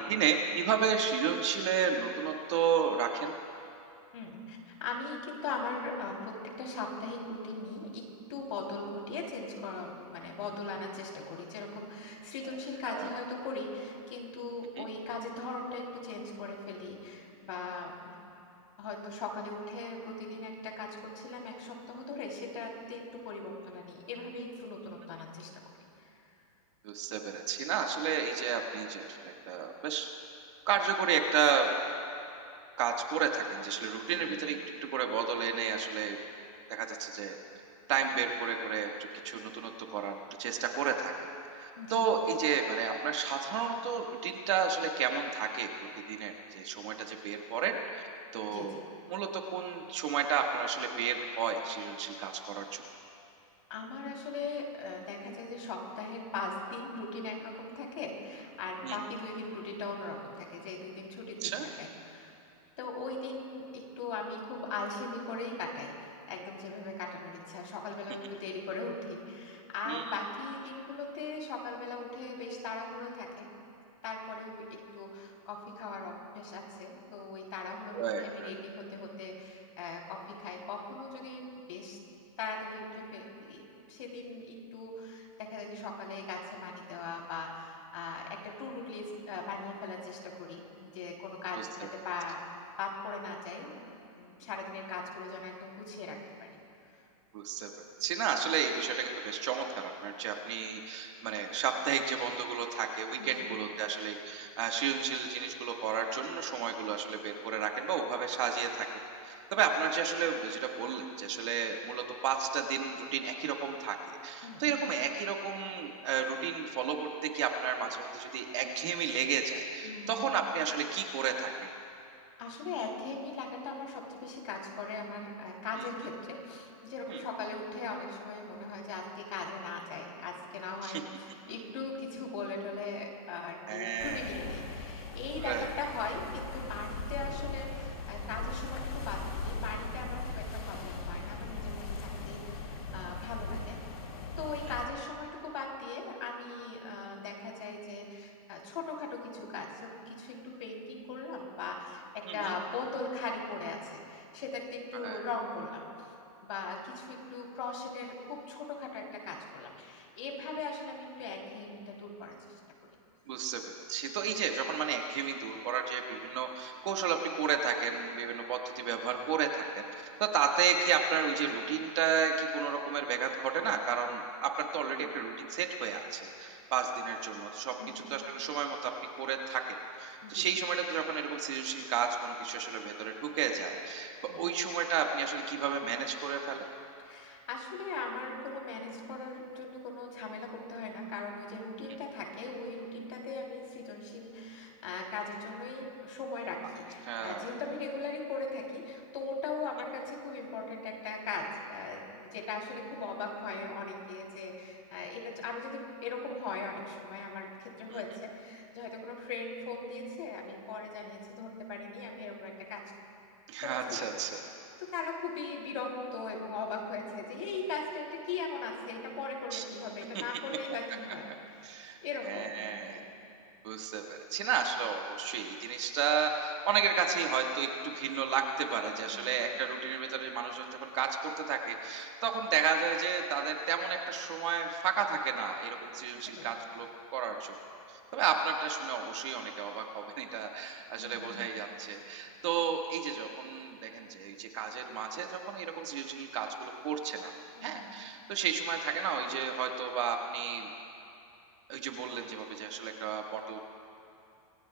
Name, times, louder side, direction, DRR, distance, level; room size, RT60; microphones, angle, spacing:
voice 1, 0.0-3.3 12.8-13.2 14.8-14.9 26.8-30.1 30.6-31.7 32.8-36.2 36.7-37.4 37.9-41.1 41.5-45.7 46.1-48.0 48.3-48.8 49.1-52.8 58.8-59.0 61.4-61.7 69.9-70.0 77.9-78.5 91.5-91.9 97.3-97.7 98.0-108.9 109.2-121.7 125.8-125.9 127.1-127.2 130.8-131.0 133.7-134.3 135.4-135.7 152.2-152.5 154.9-155.2 163.3-163.6 163.9-178.9 179.2-179.6 180.0-186.6 197.0-197.5 207.9-208.0 213.5-214.4 219.5-219.6 220.1-220.2 221.6-222.0 222.2-223.0 223.6-237.6 237.9-247.3 247.6-250.7 251.7-253.6, right 7 dB, 55° right, 3 dB, 1.6 m, -32 dB
voice 2, 4.1-18.2 18.8-25.5 26.0-26.1 34.1-34.3 41.8-42.0 48.5-48.7 53.7-62.3 62.8-73.5 74.0-82.0 82.4-83.6 83.9-92.4 92.8-96.5 103.2-103.5 114.4-114.6 119.8-120.4 122.4-143.8 144.4-155.9 156.4-162.6 174.9-175.1 177.7-178.0 180.2-180.4 184.3-184.6 187.0-212.8 213.6-214.1 214.8-223.1 228.7-229.2 236.3-236.5 241.0-241.4 247.5-247.8, left 3 dB, 60° left, 0 dB, 3.2 m, -40 dB
sound 1, 134.0-144.9, left 3 dB, 80° left, 2.0 m, -39 dB
27.0 x 18.5 x 2.3 m, 2.7 s
hypercardioid pair, 160°, 19 cm